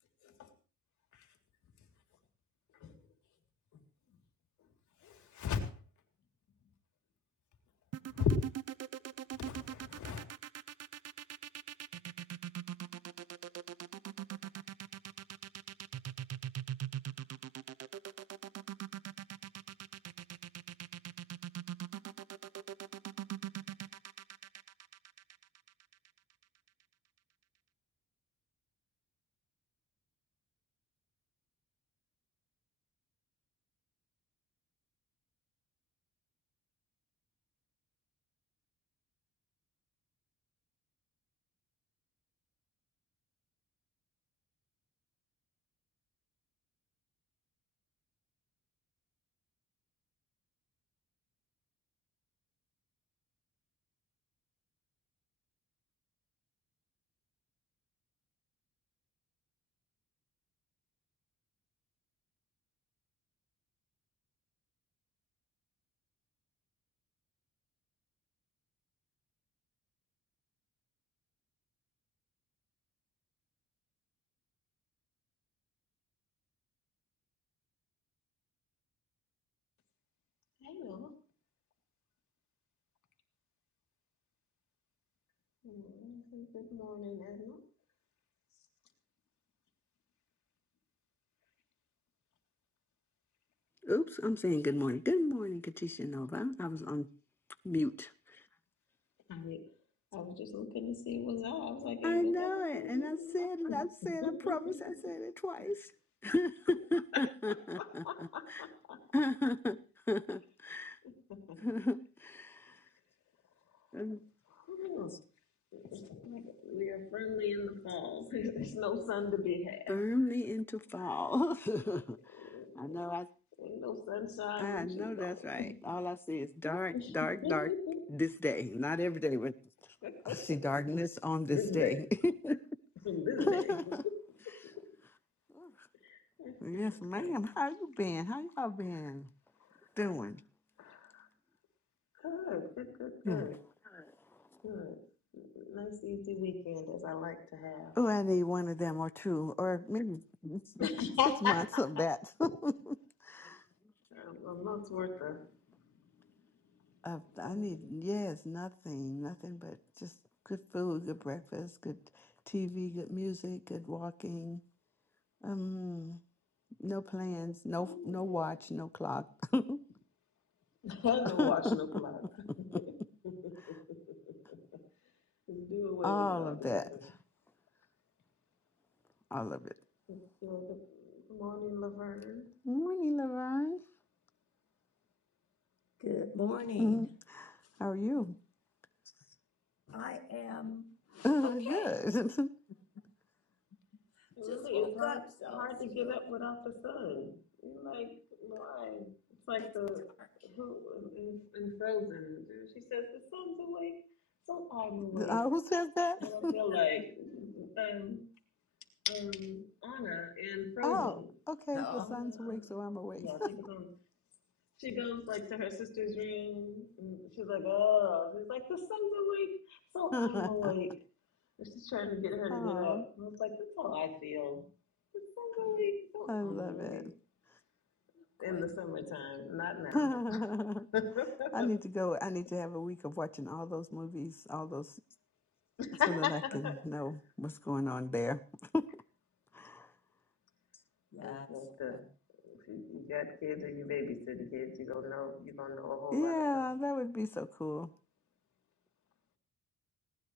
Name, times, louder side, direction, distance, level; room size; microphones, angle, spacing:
voice 1, 5.0-5.7 8.1-8.5 9.4-10.2 80.6-81.1 85.6-87.6 99.3-99.6 100.1-103.8 104.2-104.5 107.1-107.2 107.5-109.0 111.5-111.6 114.6-115.2 115.7-119.9 121.0-121.1 122.4-123.0 123.6-125.7 126.9-127.1 127.4-128.0 130.0-130.8 131.5-132.0 133.0-133.8 136.0-136.5 137.2-137.3 140.8-141.3 142.2-143.5 144.6-145.0 145.3-147.9 149.6-149.7 150.8-152.0 154.1-155.5 157.4-157.9 167.8-168.6 170.8-172.2 172.7-172.9 173.2-173.8 174.1-174.8 175.5-177.0 180.1-182.5 194.4-198.1 198.4-199.1 199.5-200.0 200.4-204.0 204.5-205.4 206.2-208.2 209.0-211.3 212.0-212.6 213.2-213.9 214.8-220.9 221.6-224.7 225.4-227.1 228.4-230.4 230.9-231.7 235.8-236.7 241.2-242.1 242.4-246.6, left 8 dB, 70° left, 3.5 m, -37 dB
sound 1, 7.9-26.1, right 11 dB, 55° right, 0.8 m, -42 dB
voice 2, 93.8-97.1 97.6-98.5 102.0-105.9 106.2-108.7 109.1-109.8 110.1-110.4 110.7-110.9 111.6-112.9 113.9-114.2 119.9-123.3 124.6-127.7 128.1-129.5 130.2-132.6 133.4-134.0 134.6-134.7 135.5-135.9 136.6-139.3 140.0-140.4 143.2-143.5 143.9-144.1 147.9-150.9 151.4-153.0 153.2-153.6 157.0-160.1 160.5-164.6 165.4-166.2 166.8-169.3 169.5-169.8 171.4-171.8 172.5-172.8 176.0-177.1 179.3-179.7 182.6-183.8 186.8-188.3 191.2-192.5 205.1-206.6 210.8-211.2 211.5-213.5 220.1-220.7 222.5-223.0 226.3-227.0 229.9-230.9 231.5-234.9 236.1-239.0 239.5-239.9 246.1-247.9, left 2 dB, 5° left, 0.7 m, -35 dB
voice 3, 186.0-187.1 189.9-190.8 191.1-192.0 194.2-195.7 196.0-196.2 199.6-199.7 211.7-212.1 228.2-228.6 241.1-241.5 241.9-242.0, left 7 dB, 55° left, 1.9 m, -40 dB
20.5 x 18.5 x 3.3 m
cardioid pair, 90°, 30 cm